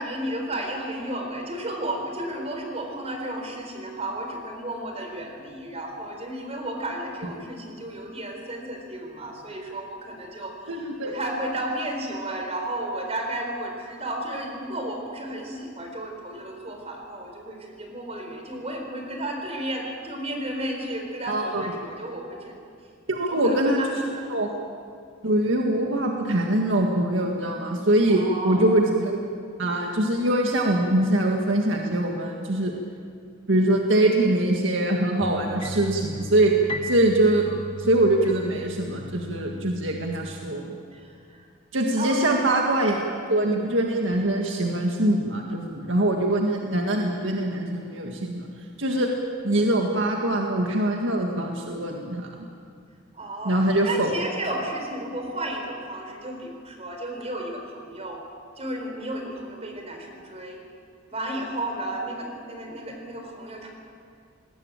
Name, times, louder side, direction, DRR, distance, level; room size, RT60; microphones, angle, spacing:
voice 1, 0.0-22.6 23.3-24.2 28.1-28.7 40.9-41.1 41.4-41.5 42.0-42.4 53.1-53.6 53.9-58.2 58.6-60.6 61.1-63.7, right 1 dB, 35° right, 3 dB, 4.1 m, -33 dB
voice 2, 10.7-11.1 21.3-21.6 23.1-23.9 24.3-24.5 25.2-29.2 29.6-32.7 33.5-36.6 36.8-37.5 37.8-40.8 41.7-43.0 43.3-48.5 48.8-49.1 49.4-52.3 53.5-54.1, right 1 dB, 80° right, 1 dB, 1.8 m, -23 dB
sound 1, 35.2-40.3, equal, 30° left, 1.4 m, -37 dB
20.5 x 19.0 x 8.9 m, 2.3 s
head